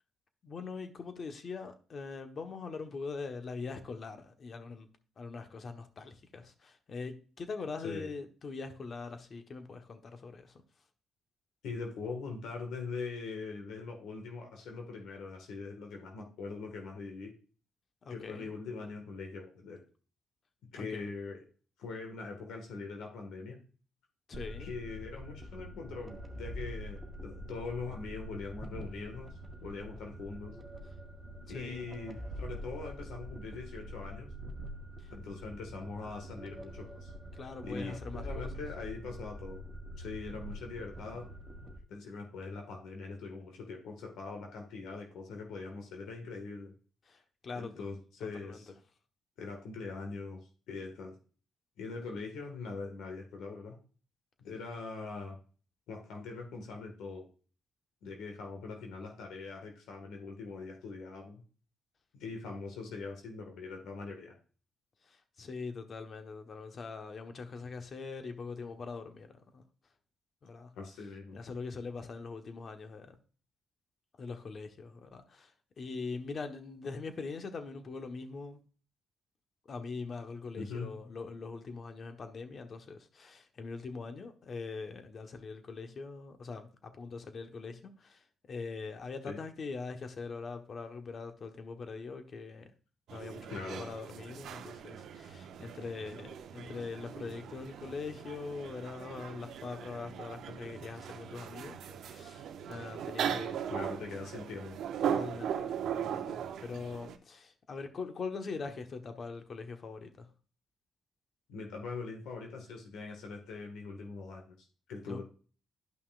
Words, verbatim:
Bueno, y como te decía, eh, vamos a hablar un poco de la vida escolar y algún- algunas cosas nostálgicas. Eh, ¿qué te acordás Sí, de tu vida escolar así? ¿Qué me puedes contar sobre eso? y te puedo contar desde, desde lo último, hacer lo primero, así de lo que más me acuerdo, lo que más viví, que Ok, fue mi último año de colegio, de- ok. que fue una época al salir de la pandemia, Sí, que era mucho de encuentro, ya que t- todos los amigos volvíamos a reunirnos, volvíamos a estar juntos, sí. y sobre todo empezamos a cumplir dieciocho años, entonces empezamos a salir mucho más. Claro, puedes Y hacer más justamente cosas. ahí pasaba todo. Sí, era mucha libertad. Encima después de la pandemia ya estuvimos mucho tiempo encerrados, la cantidad de cosas que podíamos hacer era increíble. Claro, to- totalmente. Entonces, era cumpleaños, fiestas. Y en el colegio, nada, nadie, pero la verdad, era bastante irresponsable todo, ya que dejábamos para el final las tareas, exámenes, el último día estudiábamos. Y famosos se iban sin dormir, la mayoría. Sí, totalmente, totalmente. O sea, había muchas cosas que hacer y poco tiempo para dormir, ¿no? ¿Verdad? Así mismo. Eso es lo que suele pasar en los últimos años de, de los colegios, ¿verdad? Y mira, desde mi experiencia también un poco lo mismo. A mí me agarró el colegio Ujú. lo- los últimos años en pandemia, entonces en mi último año, eh, ya al salir del colegio, o sea, a punto de salir del colegio, eh, había tantas Sí, actividades que hacer ahora para recuperar todo el tiempo perdido que no había mucho tiempo para claro. dormir, entonces entre, entre los proyectos del colegio, ¿verdad? Las farras, todas las cosas que querías hacer con tus amigos, ah, tenías que... Claro, te quedas sin tiempo. Totalmente, totalmente. Pero, a ver, ¿cuál, cuál consideras que es tu etapa del colegio favorita? Mi etapa de violín favorita sí o sí tiene que ser este, mis últimos dos años que tuve.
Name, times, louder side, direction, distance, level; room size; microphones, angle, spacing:
voice 1, 0.4-4.9 5.2-10.5 18.0-18.5 20.7-21.1 24.3-24.7 31.5-31.8 35.0-35.1 37.3-38.5 47.1-47.8 48.2-48.7 65.0-69.6 70.4-70.7 71.3-73.2 74.2-75.5 75.8-78.6 79.7-92.7 93.1-103.7 105.0-110.3 115.1-115.2, left 4 dB, 45° left, 1.2 m, -42 dB
voice 2, 11.6-17.3 18.1-19.8 20.7-21.4 21.8-23.6 24.6-29.3 29.6-30.5 31.5-34.3 35.1-37.1 37.6-39.6 40.0-41.3 41.9-46.7 47.5-48.7 49.4-50.4 50.7-51.1 51.8-53.8 54.4-55.4 55.9-57.3 58.0-61.4 62.1-64.3 70.8-71.4 80.6-80.9 89.2-89.4 93.5-93.8 103.7-104.8 111.5-115.2, left 4 dB, 85° left, 1.7 m, -42 dB
sound 1, 24.3-41.8, equal, 20° right, 1.7 m, -45 dB
sound 2, 93.1-107.2, right 8 dB, 75° right, 0.7 m, -39 dB
11.5 x 5.6 x 2.5 m
cardioid pair, 90°, 0 cm